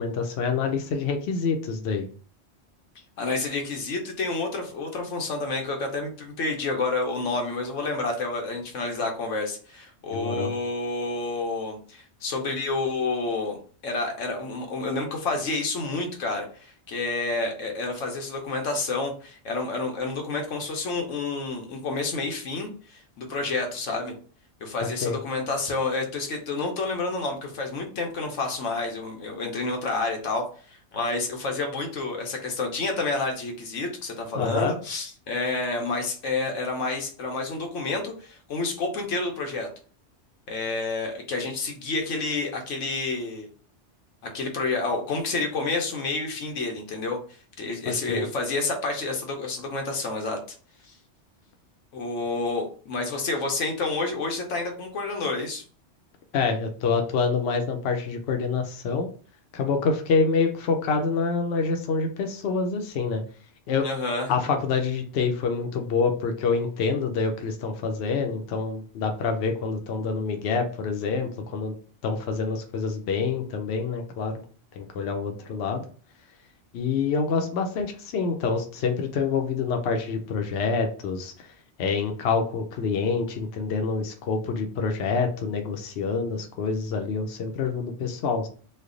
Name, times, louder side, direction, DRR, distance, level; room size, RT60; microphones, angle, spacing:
voice 1, 0.0-2.1 10.1-10.5 25.0-25.2 34.3-34.8 47.9-48.3 56.3-59.1 59.5-63.2 63.7-63.9 64.3-71.8 72.0-74.3 74.8-75.8 76.7-81.3 81.8-88.5, left 5 dB, 65° left, 4 dB, 0.8 m, -26 dB
voice 2, 3.2-13.6 13.8-24.1 24.6-39.7 40.5-43.5 44.2-47.2 47.6-50.4 50.9-51.0 51.9-55.6 63.8-64.3, left 3 dB, 90° left, 2 dB, 1.2 m, -29 dB
3.2 x 2.2 x 3.7 m, 0.41 s
omnidirectional pair, 1.2 m